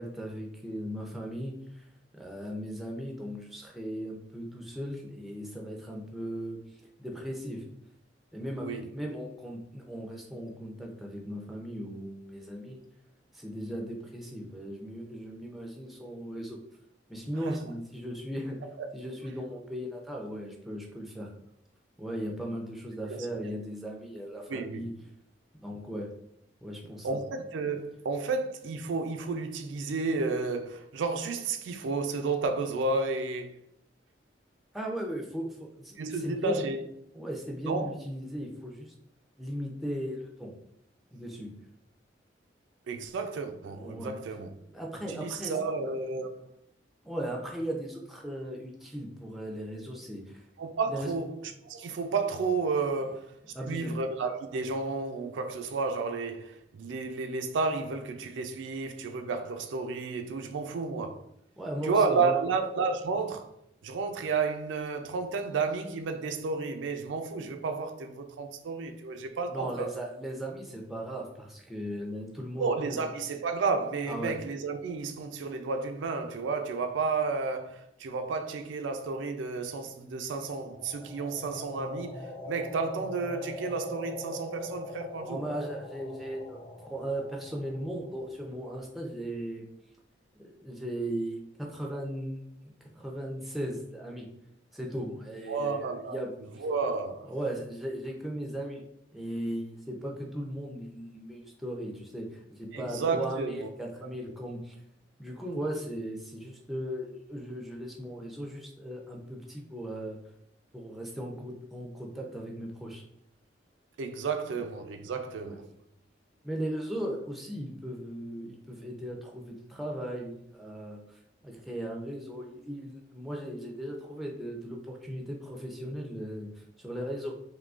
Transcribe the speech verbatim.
avec euh, ma famille, euh, mes amis, donc je serai un peu tout seul et ça va être un peu dépressif. Et même avec, même en, con- en restant en contact avec ma famille ou mes amis, c'est déjà dépressif. Euh, Je m'im- je m'imagine sans réseau. Mais sinon, si, si je suis, si je suis dans mon pays natal, ouais, je peux, je peux le faire. Ouais, il y a pas mal de choses à faire, il y a des amis, il y a la Oui, oui. famille. Donc ouais, ouais, je pense En ça. fait, heu, en fait, il faut il faut l'utiliser, heu, genre juste ce qu'il faut, ce dont tu as besoin et Ah ouais, ouais, faut, faut- et se c'est bien, détacher. ouais, c'est bien de Non? l'utiliser, il faut juste limiter le temps dessus. Exactement, Ouais. exactement. Après, Utilise après, ça, heu, ouais, après, il y a des autres euh, utiles pour euh, les réseaux, c'est faut pas les réseaux. trop je pense qu'il faut pas trop, heu, Abuser. suivre la vie des gens ou quoi que ce soit. Genre les les les les stars, ils veulent que tu les suives, tu regardes leurs stories et tout. Je m'en fous, moi. Ouais, moi Tu vois, aussi, là moi. là là, je rentre je rentre, il y a une, heu, trentaine d'amis qui mettent des stories, mais je m'en fous, je vais pas voir tes vos trente stories, tu vois? J'ai pas le temps, Non, les, frère. a- les amis, c'est pas grave parce que le- tout le monde, Non, tout le les monde. amis, c'est pas grave, mais Ah ouais. mec, les amis, ils se comptent sur les doigts d'une main, tu vois. Tu vas pas, euh, tu vas pas checker la story de, cent- de cinq cents, ceux qui ont cinq cents amis. Mec, t'as le temps de checker la story de cinq cents personnes, frère, par Oh, jour. moi, j'ai, j'ai- j'ai- fran- euh, personnellement, dans- sur mon Insta, j'ai j'ai quatre-vingts quatre-vingt-seize amis. C'est tout. Et Voilà, il y a, voilà. ouais, j'ai j'ai que mes amis. Et c'est pas que tout le monde il met une story, tu sais. J'ai pas trois mille Exactement. quatre mille comme. Du coup, ouais, c'est c'est juste. euh, je, je laisse mon réseau juste euh, un peu petit pour, euh, pour rester en, co- en contact avec mes proches. Exactement, Ouais. exactement. Mais les réseaux aussi, ils peuvent, euh, ils peuvent aider à trouver du travail, à, à créer un réseau. Ils- ils- moi, j'ai j'ai déjà trouvé de, de l'opportunité professionnelle euh, sur les réseaux.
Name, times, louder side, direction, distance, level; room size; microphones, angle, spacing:
voice 1, 0.0-1.9 2.1-6.6 7.0-7.6 8.3-12.8 13.3-16.6 17.1-18.6 18.9-21.3 22.0-24.9 25.5-26.1 26.6-27.2 34.7-36.6 37.1-38.9 39.4-40.5 41.1-41.5 43.7-44.2 44.7-45.6 47.0-50.4 50.9-51.1 53.5-53.9 61.6-62.5 69.5-73.0 74.1-74.4 85.2-86.6 86.8-89.7 90.4-92.4 92.8-94.3 94.7-96.3 96.6-96.7 97.3-98.8 99.1-104.8 105.2-110.2 110.7-113.0 115.4-115.6 116.4-126.5 126.8-127.4, right 1 dB, ahead, 0.5 m, -37 dB
voice 2, 24.5-24.9 27.0-33.6 36.0-36.8 37.6-37.9 42.9-44.5 45.1-46.5 50.6-51.4 51.6-53.3 53.7-61.2 61.8-63.5 63.8-69.9 72.6-82.1 82.5-85.4 95.5-96.2 96.6-97.3 102.7-103.7 104.0-104.1 114.0-115.7, right 4 dB, 85° right, 0.4 m, -32 dB
sound 1, 80.5-88.6, left 2 dB, 45° left, 0.6 m, -42 dB
3.7 x 2.7 x 2.4 m
head